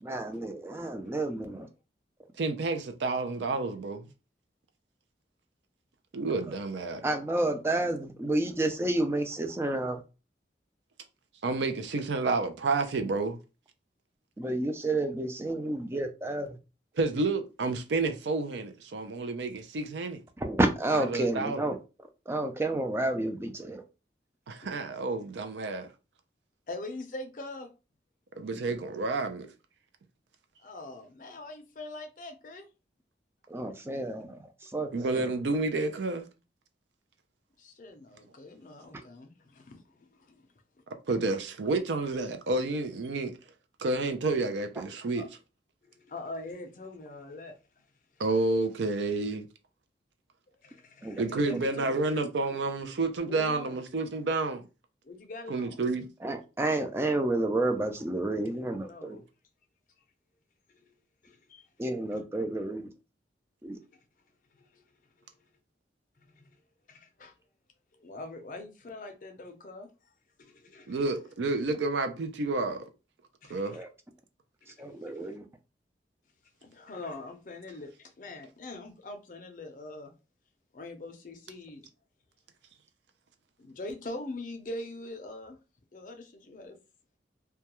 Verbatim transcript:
Man, nigga, I never been on. Ten packs a thousand dollars, bro. You a dumbass. I know a thousand, but you just say you make six hundred. I'm making six hundred dollar profit, bro. But you said if they seen you get a thousand. Cause look, I'm spending four hundred, so I'm only making six hundred. I don't care. I don't, I don't care what rob you, bitch ass. Oh, dumbass. Hey, what you say, cuz? That bitch ain't gonna rob me. Oh man, why you feeling like that, Chris? Oh, feel fuck. You gonna let him do me that, cuz? Shit, no, cuz you know I'm coming. I put that switch on that. Oh, you, you ain't, cuz I ain't told you I got that switch. Uh uh, you ain't told me all that. Okay. The Chris better not run up on me. I'm gonna switch him down. I'm gonna switch him down. What you got? twenty-three. I, I, ain't, I ain't really worried about you, Lorraine. You don't know three. You don't know three, Lorraine. Why, why you feeling like that, though, cuz? Look, look, look at my P T R, cuz. Hold on, I'm playing that little, man, damn, I'm, I'm playing that little, uh, Rainbow Six Siege. Dre told me he gave you, uh, your other shit you had a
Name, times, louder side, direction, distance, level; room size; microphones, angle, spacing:
voice 1, 0.0-1.7 7.0-10.0 14.4-16.6 20.4-21.8 22.3-23.8 33.5-35.3 51.0-51.2 56.2-59.2 61.8-62.9 63.6-63.8 73.7-73.9 74.8-75.5, right 2 dB, 15° right, 0.3 m, -30 dB
voice 2, 2.4-4.1 6.1-7.0 11.4-13.4 17.0-20.2 20.9-21.6 24.5-25.9 28.4-29.5 34.9-36.2 41.1-43.3 43.8-45.2 48.2-49.5 51.2-54.6 55.5-56.1 70.9-72.8 73.5-73.8, right 3 dB, 85° right, 0.4 m, -30 dB
voice 3, 26.7-27.7 30.6-32.7 37.6-40.5 45.1-45.3 45.8-47.6 50.6-52.0 53.3-53.8 55.0-55.8 58.9-59.3 60.7-61.0 61.2-61.7 62.1-62.2 63.9-64.0 64.5-64.8 66.2-66.6 66.9-67.3 68.0-69.9 70.4-71.0 73.4-73.8 74.6-75.4 76.6-80.1 80.7-81.9 83.6-85.6 85.9-86.8, left 2 dB, 45° left, 0.5 m, -43 dB
2.2 x 2.2 x 2.9 m
head